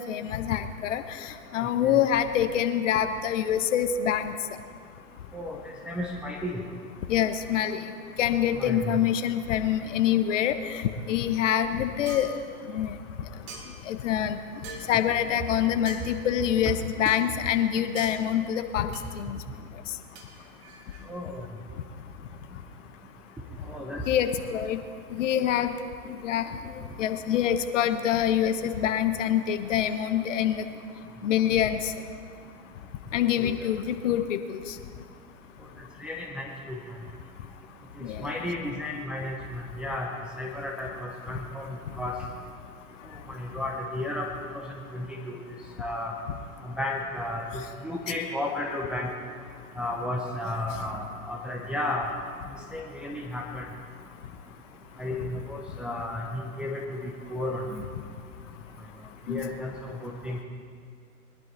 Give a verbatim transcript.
famous hacker uh, who had taken grabbed the U S A's banks. Oh, his name is Smiley. Yes, Mali can get I know. information from anywhere. He hacked uh, it's a cyber attack on the multiple U S banks and give the amount to the Pakistani members. Oh, oh, that's He exploit he hacked yeah, yes he exploit the U S banks and take the amount in the millions and give it to the poor peoples. oh, that's really nice to hear. Okay, Smiley Yes. design management. Yeah, the cyber attack was confirmed because, oh my god, the year of twenty twenty-two, this uh, bank, uh, this U K cooperative bank uh, was uh, uh, authorized. Yeah, this thing really happened. I suppose uh, he gave it to the poor only. Oh my god, he has done some good thing.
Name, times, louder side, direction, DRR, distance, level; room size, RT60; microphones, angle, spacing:
voice 1, 0.0-4.3 7.1-12.3 12.7-12.9 13.9-14.4 14.9-19.4 24.1-24.8 25.1-25.7 26.2-26.5 27.0-30.7 31.2-31.9 33.1-34.7 38.0-38.3 59.3-59.5, left 10 dB, 55° left, 9 dB, 1.2 m, -26 dB
voice 2, 5.3-6.6 8.6-9.0 21.1-21.4 23.7-24.0 33.4-33.5 36.0-36.8 38.0-40.1 40.4-41.7 42.0-42.1 43.3-44.6 44.9-45.4 45.8-46.1 46.6-49.1 49.8-52.1 52.7-53.7 55.0-57.0 57.3-57.8 59.3-60.4, left 1 dB, 5° right, -2 dB, 0.3 m, -33 dB
sound 1, 12.1-12.3 13.5-13.9 14.6-14.9 15.9-16.1 17.1-17.2 18.0-18.2 18.9-19.1 20.1-21.0, right 3 dB, 45° right, 2.5 m, -43 dB
22.5 x 11.0 x 4.0 m, 2.3 s
hypercardioid pair, 115°, 43 cm